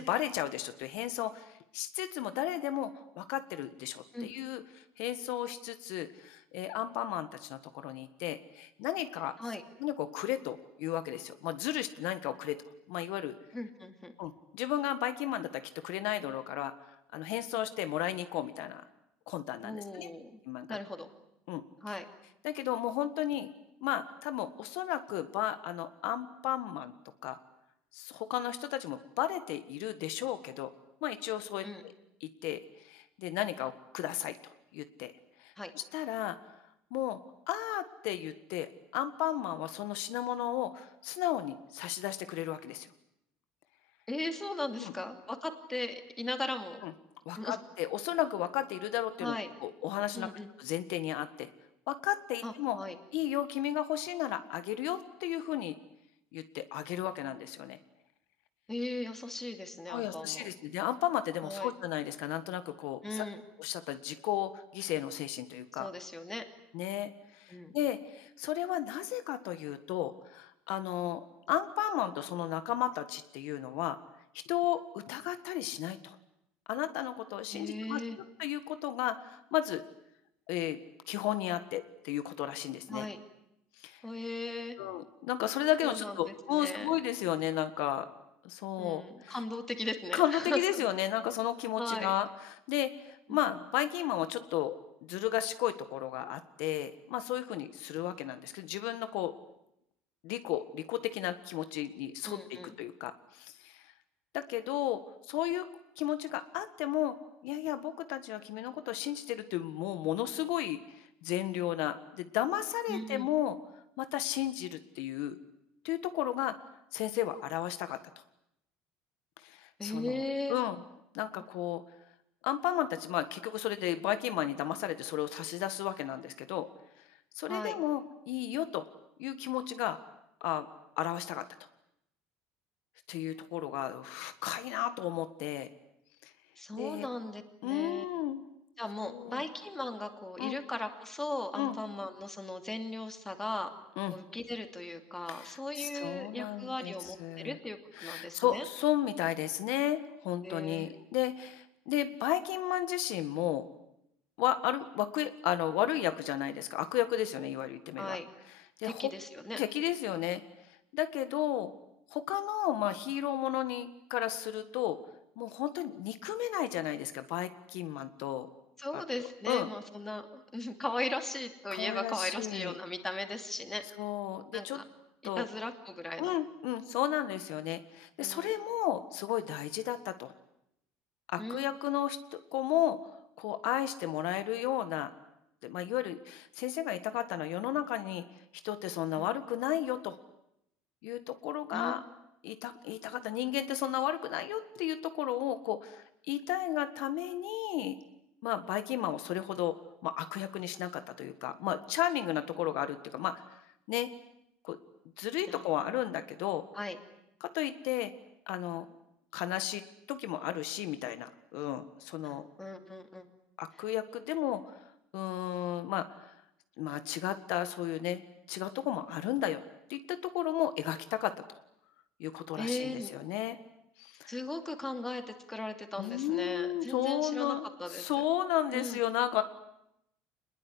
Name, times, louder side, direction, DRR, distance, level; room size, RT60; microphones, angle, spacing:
voice 1, 0.0-2.9 3.2-9.3 9.8-12.6 12.9-13.3 14.2-16.7 17.1-18.8 19.3-20.1 20.4-20.8 21.5-21.6 22.4-23.5 23.8-26.9 27.2-27.4 27.9-30.7 31.0-31.9 32.2-32.6 32.8-34.4 34.7-35.1 35.4-36.4 36.9-37.2 37.5-42.9 44.8-44.9 46.8-46.9 47.2-49.3 49.6-50.3 50.6-51.5 51.9-52.8 53.1-55.8 56.3-57.8 59.9-63.2 63.6-65.9 66.7-71.2 71.5-74.0 74.5-76.2 76.7-78.0 78.4-79.8 80.5-80.8 81.1-83.1 83.8-84.0 84.8-88.1 88.4-89.3 90.1-99.3 100.2-103.8 104.3-105.0 105.3-105.7 106.0-107.1 107.4-113.6 114.0-115.4 115.8-116.5 116.9-118.0 119.4-120.2 120.5-120.8 121.1-121.8 122.4-126.7 127.3-128.9 129.2-130.0 130.4-130.7 131.0-131.4 133.1-135.7 136.2-136.3 136.7-137.1 137.6-138.4 139.0-139.4 140.4-140.6 141.6-141.8 144.0-144.1 145.3-146.9 147.2-147.6 148.0-153.6 154.4-158.2 158.8-159.1 159.5-160.4 160.9-161.7 162.1-165.0 165.4-168.5 168.9-169.0 169.5-169.7 171.7-172.7 174.0-174.8 175.2-175.5 176.2-180.3 181.3-183.0 183.4-185.1 185.6-188.2 188.6-190.2 191.0-192.0 192.4-197.9 198.4-199.7 200.0-203.4 203.9-204.1 204.6-204.8 205.2-206.6 207.4-208.1 208.5-208.8 209.3-209.8 210.1-212.4 213.6-214.6 215.1-216.3 216.8-218.2 218.5-219.6 219.9-221.3 222.2-223.6 224.0-224.3 226.0-229.4, left 13 dB, 80° left, 11 dB, 1.6 m, -34 dB
voice 2, 13.5-14.1 19.6-20.4 20.7-21.1 21.8-22.0 31.6-31.8 35.6-35.7 44.1-46.8 47.3-47.6 49.2-49.5 50.1-50.5 52.4-53.0 58.7-60.5 61.4-61.7 63.0-63.4 65.7-66.4 67.5-67.8 77.5-78.2 82.9-83.2 84.0-84.8 85.8-86.9 88.8-90.9 91.8-92.1 93.3-93.4 102.2-102.7 112.9-113.3 119.8-120.6 127.5-127.8 136.6-138.0 138.8-143.7 144.1-148.7 150.4-150.9 158.0-158.3 158.8-159.6 168.8-173.8 174.5-174.8 175.3-176.3 178.2-178.5 181.4-181.7 189.2-189.3 191.7-192.0 205.5-206.0 206.7-207.0 212.2-213.3 222.5-223.1 224.3-228.1 228.7-229.0, left 2 dB, 10° left, 6 dB, 2.7 m, -38 dB
27.0 x 21.0 x 9.9 m, 0.82 s
cardioid pair, 155°, 4 cm